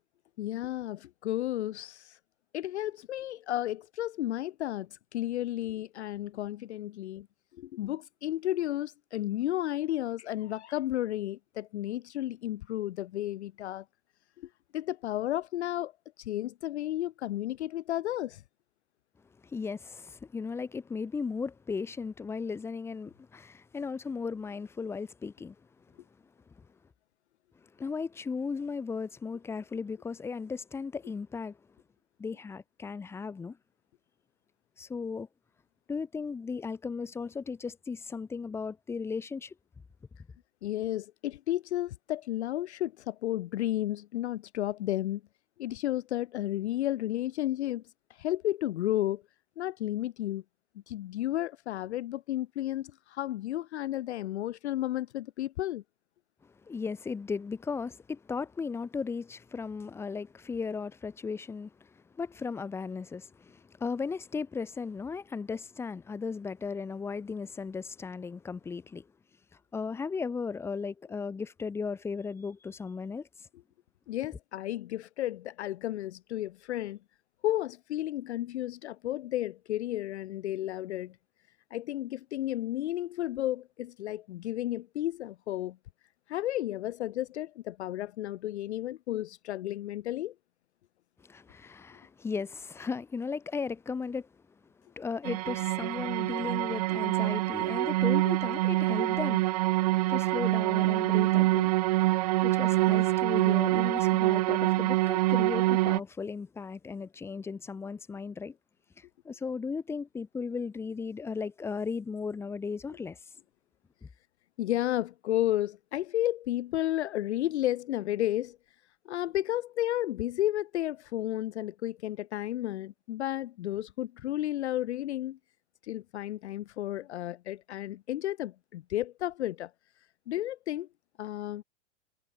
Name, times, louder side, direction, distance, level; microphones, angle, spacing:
voice 1, 0.4-2.2 2.5-7.3 7.6-13.8 14.4-15.9 16.2-18.4 40.6-45.2 45.6-47.8 48.1-49.2 49.6-50.4 50.9-55.8 74.1-77.0 77.4-81.2 81.7-85.8 86.3-90.3 114.6-118.6 119.1-125.4 125.8-129.7 130.3-130.9 131.2-131.6, left 14 dB, 60° left, 0.8 m, -32 dB
voice 2, 19.4-25.6 27.8-31.6 32.2-33.6 34.8-35.3 35.9-39.5 56.4-69.1 69.7-73.3 91.2-94.3 95.0-99.4 100.1-108.5 109.0-113.2 114.0-114.1, left 5 dB, 5° left, 1.9 m, -36 dB
sound 1, 95.2-106.0, right 18 dB, 30° right, 0.8 m, -26 dB
supercardioid pair, 175°, 39 cm